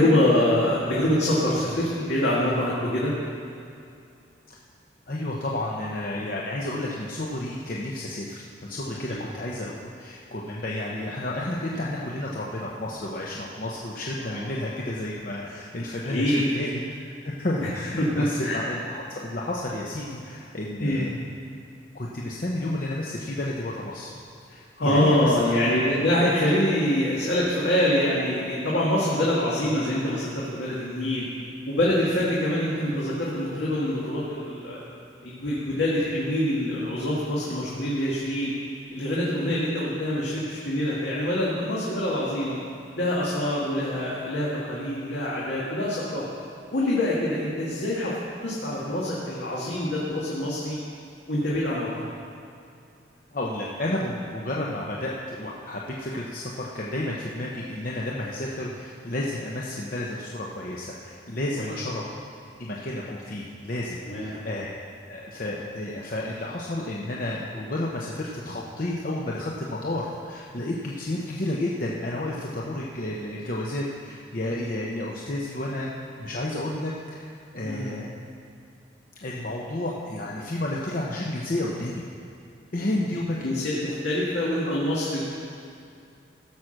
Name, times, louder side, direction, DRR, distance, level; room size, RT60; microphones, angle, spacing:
voice 1, 0.0-3.1 9.1-9.3 14.2-14.5 16.0-16.4 18.0-18.5 20.8-21.0 24.8-31.2 31.7-34.8 35.2-38.5 38.9-42.6 43.0-46.2 46.7-48.1 48.4-50.8 51.3-52.1 61.5-61.7 64.1-64.3 77.6-78.0 83.4-85.2, left 1 dB, 70° left, -6 dB, 1.8 m, -25 dB
voice 2, 5.1-16.8 17.2-21.1 21.9-24.1 24.5-25.7 53.3-62.1 62.6-64.7 65.1-78.2 79.2-82.0 82.7-83.4 84.6-85.2, left 1 dB, 45° left, -3 dB, 0.9 m, -31 dB
16.0 x 6.1 x 6.5 m, 2.5 s
head